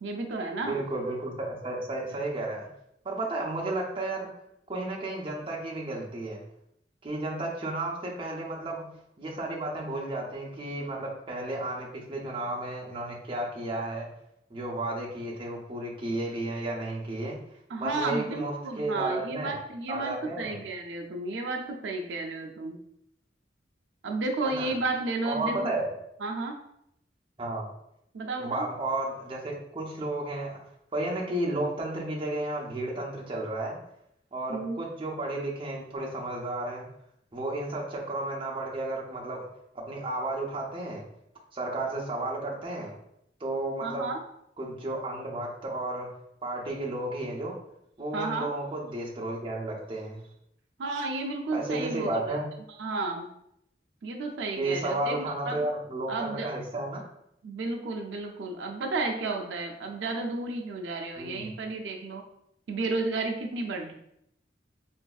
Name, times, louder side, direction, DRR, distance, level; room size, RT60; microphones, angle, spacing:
voice 1, 0.0-0.8 17.7-22.8 24.0-25.7 26.2-26.6 28.1-28.6 34.5-34.8 43.8-44.2 48.1-48.5 50.8-52.4 52.8-53.3 54.0-55.6 56.1-56.6 57.4-62.2 62.7-64.0, right 3 dB, 85° right, 2 dB, 0.4 m, -32 dB
voice 2, 0.7-2.7 3.0-4.3 4.7-6.4 7.0-8.8 9.2-14.1 14.5-17.4 17.8-19.5 19.9-20.6 24.4-24.7 25.2-25.9 27.4-27.7 28.4-30.5 30.9-33.8 34.3-36.9 37.3-39.5 39.7-41.0 41.5-42.9 43.4-44.1 44.6-46.1 46.4-47.5 48.0-50.2 51.5-52.5 54.6-57.0 61.2-61.5, right 2 dB, 30° right, -3 dB, 0.6 m, -33 dB
3.9 x 2.5 x 2.3 m, 0.76 s
head